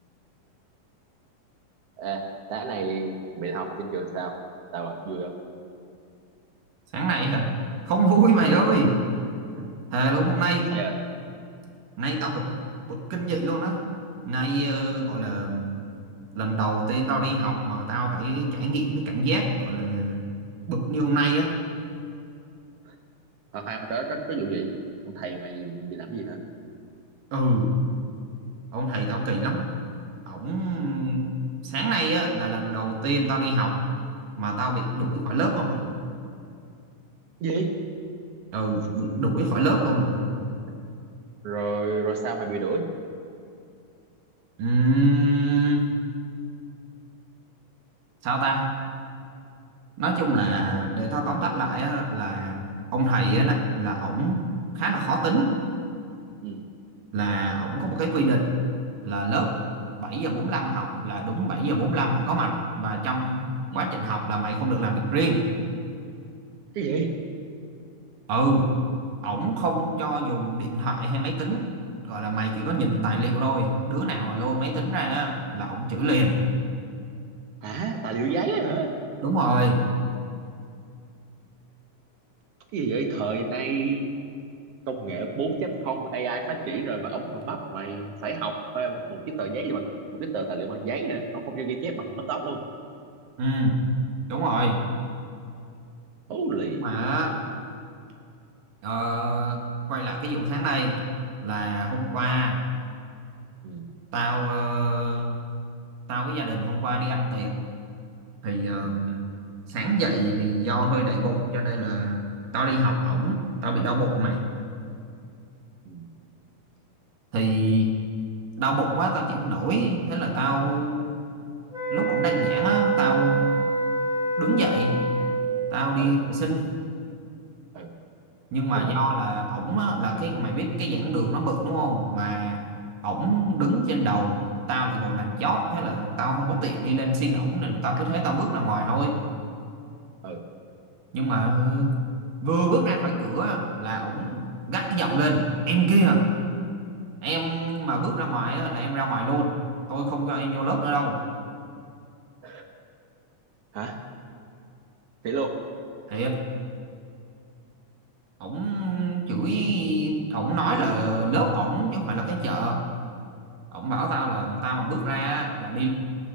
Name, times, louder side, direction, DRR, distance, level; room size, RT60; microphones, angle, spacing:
voice 1, 2.5-4.3 4.7-5.3 8.4-8.5 10.7-10.9 22.9-23.0 23.5-24.7 25.1-26.4 34.9-35.1 37.4-37.7 41.4-42.8 56.4-56.6 63.7-63.8 66.8-67.1 77.6-78.9 82.7-84.0 84.9-89.9 90.2-92.6 96.3-96.9 103.6-103.8 108.7-108.9 115.9-116.1 126.0-126.1 127.7-127.9 128.7-129.0 140.2-140.4 152.4-152.6 153.7-153.9 155.2-155.5, right 4 dB, 60° right, 4 dB, 1.8 m, -30 dB
voice 2, 6.9-7.5 7.9-8.9 9.6-10.7 12.0-12.5 12.9-13.8 14.2-15.7 16.3-20.2 20.7-21.5 27.3-27.7 28.7-29.6 30.3-31.3 31.6-33.7 34.4-35.8 38.5-40.4 44.6-45.9 48.2-48.7 50.0-54.4 54.8-55.5 57.1-58.4 59.0-59.5 60.0-62.5 62.8-65.4 68.3-68.6 69.2-71.6 72.1-76.3 79.2-79.8 93.4-93.7 94.3-94.8 96.7-97.3 98.8-99.6 99.9-101.0 101.4-102.6 104.1-105.4 106.1-107.5 108.4-109.2 109.7-112.2 112.5-114.4 117.3-117.9 118.6-121.1 121.9-123.5 124.4-125.0 125.7-126.6 128.5-132.6 133.0-134.4 134.7-139.1 141.1-141.9 142.4-144.4 144.7-146.2 147.2-149.5 149.9-151.2 156.1-156.3 158.4-162.8 163.7-165.9, right 2 dB, 75° right, 2 dB, 3.1 m, -25 dB
sound 1, 121.7-125.6, right 3 dB, 25° right, 2.5 m, -25 dB
15.5 x 10.0 x 6.6 m, 2.4 s
omnidirectional pair, 3.9 m